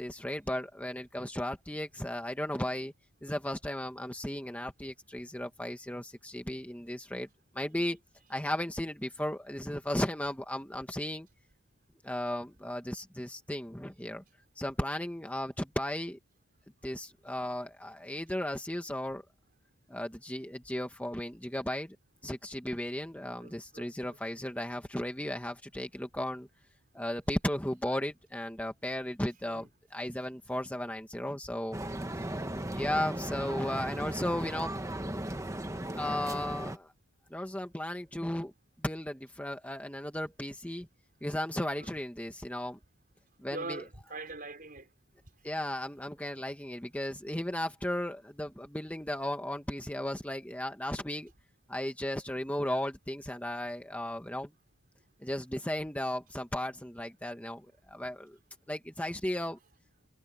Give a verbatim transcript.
this rate, but when it comes to R T X, uh, I don't know why this is the first time I'm, I'm seeing an R T X thirty fifty six G B in this rate. Might be I haven't seen it before. This is the first time I'm I'm, I'm seeing uh, uh, this this thing here. So I'm planning uh, to buy this uh, either Asus or uh, the G Geo four I mean Gigabyte six G B variant. Um, this thirty fifty I have to review. I have to take a look on uh, the people who bought it and uh, pair it with the uh, i seven forty-seven ninety. So yeah, so uh, and also you know uh, and also I'm planning to build a different uh, another P C because I'm so addicted in this, you know. When You're we kind of liking it. Yeah, I'm I'm kind of liking it because even after the building the on, on P C, I was like, yeah, last week I just removed all the things and I uh, you know just designed uh, some parts and like that, you know. Like it's actually a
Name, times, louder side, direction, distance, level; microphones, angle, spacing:
voice 1, 0.0-2.9 3.2-7.3 7.5-8.0 8.3-11.3 12.0-14.2 14.6-16.2 16.8-19.2 19.9-22.0 22.2-26.5 26.9-31.8 32.7-34.7 36.0-36.9 37.3-38.5 38.8-40.9 41.2-42.8 43.4-43.8 45.4-51.3 51.7-54.5 55.2-58.4 58.7-59.6, left 1 dB, 5° left, 1.5 m, -35 dB
voice 2, 23.4-24.2 29.4-29.6 41.8-41.9 43.4-44.9, right 3 dB, 40° right, 5.3 m, -43 dB
sound 1, 31.7-36.8, right 1 dB, 15° right, 1.4 m, -36 dB
head